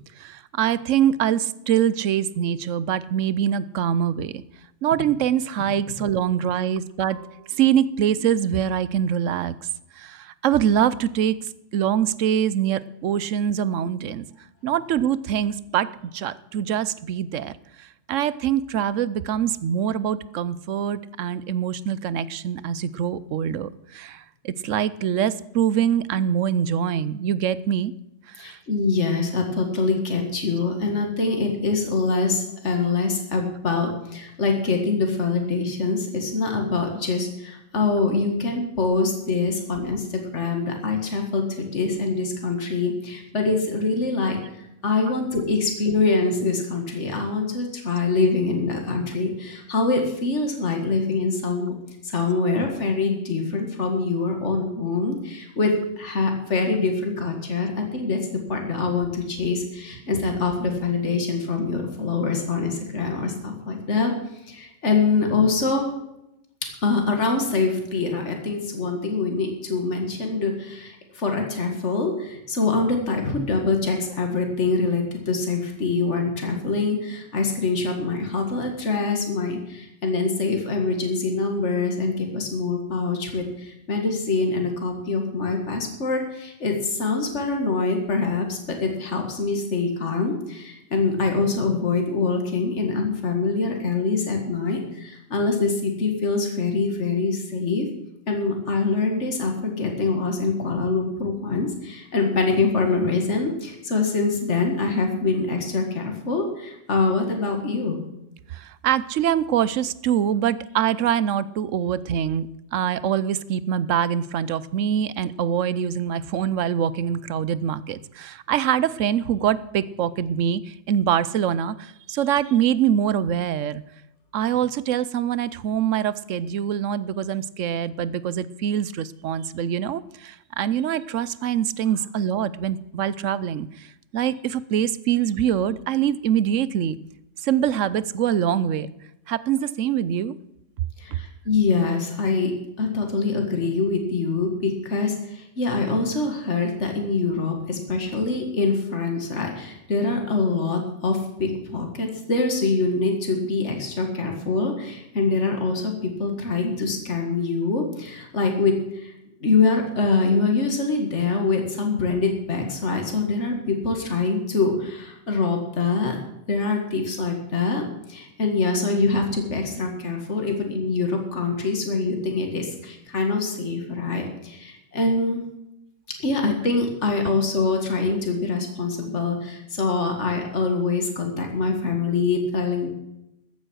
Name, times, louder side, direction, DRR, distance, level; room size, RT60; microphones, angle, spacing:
voice 1, 0.2-4.4 4.8-9.6 10.0-11.5 11.7-14.2 14.6-27.9 28.3-28.6 108.5-123.8 124.3-133.9 134.1-137.0 137.4-138.9 139.3-140.4, right 9 dB, 90° right, 18 dB, 1.0 m, -24 dB
voice 2, 28.4-44.4 44.8-51.7 52.0-58.2 58.5-64.1 64.5-65.9 66.8-97.9 98.3-108.0 141.0-159.1 159.4-166.2 166.5-175.4 176.2-182.9, left 4 dB, 70° left, 3 dB, 2.3 m, -24 dB
14.5 x 9.6 x 6.3 m, 0.87 s
omnidirectional pair, 1.3 m